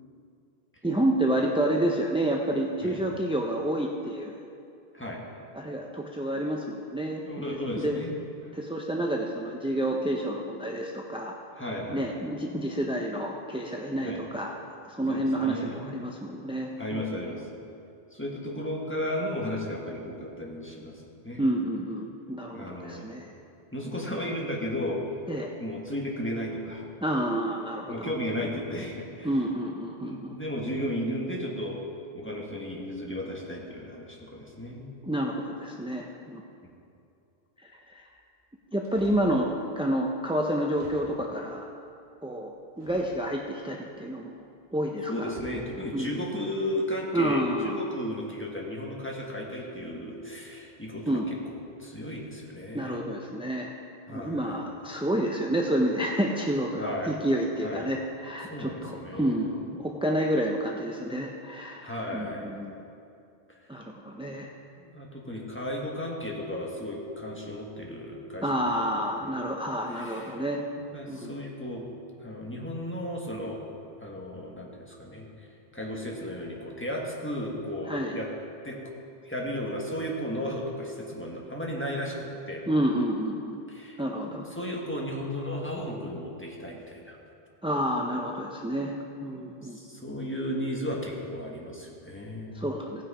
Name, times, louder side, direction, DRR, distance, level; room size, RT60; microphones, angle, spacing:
voice 1, 0.8-4.3 5.5-8.0 8.5-11.4 11.9-14.5 14.9-17.0 21.4-23.3 25.3-25.5 27.0-28.1 29.2-30.4 35.0-36.4 37.6-38.0 38.7-39.5 39.8-41.6 42.2-44.4 44.7-45.3 45.9-46.1 47.1-47.8 51.1-51.3 52.7-53.7 54.1-62.7 63.7-64.5 68.4-70.6 71.1-71.3 77.9-78.2 82.7-83.6 84.0-84.5 87.6-89.8 92.5-93.0, right 1 dB, 10° right, -1 dB, 0.4 m, -29 dB
voice 2, 7.2-8.2 11.5-12.1 14.0-14.2 15.1-15.9 16.8-17.6 18.1-21.4 22.5-23.1 23.7-25.0 25.6-26.8 27.9-29.3 30.0-31.8 32.1-34.9 45.1-51.4 51.8-53.0 54.1-54.6 56.8-57.2 57.6-57.9 58.5-59.4 61.8-62.5 64.3-64.4 64.8-68.9 69.2-69.4 69.9-70.4 70.8-71.9 72.2-73.6 74.0-75.5 75.7-78.3 78.6-78.8 79.2-82.6 83.7-84.0 84.3-87.2 89.6-92.7, left 1 dB, 10° left, -2 dB, 1.5 m, -34 dB
Fabric flaps, 38.8-39.3 40.0-40.1 40.7-41.4 42.7-43.5 44.6-44.8 45.2-45.7 46.3-46.6, right 1 dB, 85° right, 2.9 m, -48 dB
17.0 x 6.1 x 4.8 m, 2.6 s
omnidirectional pair, 1.0 m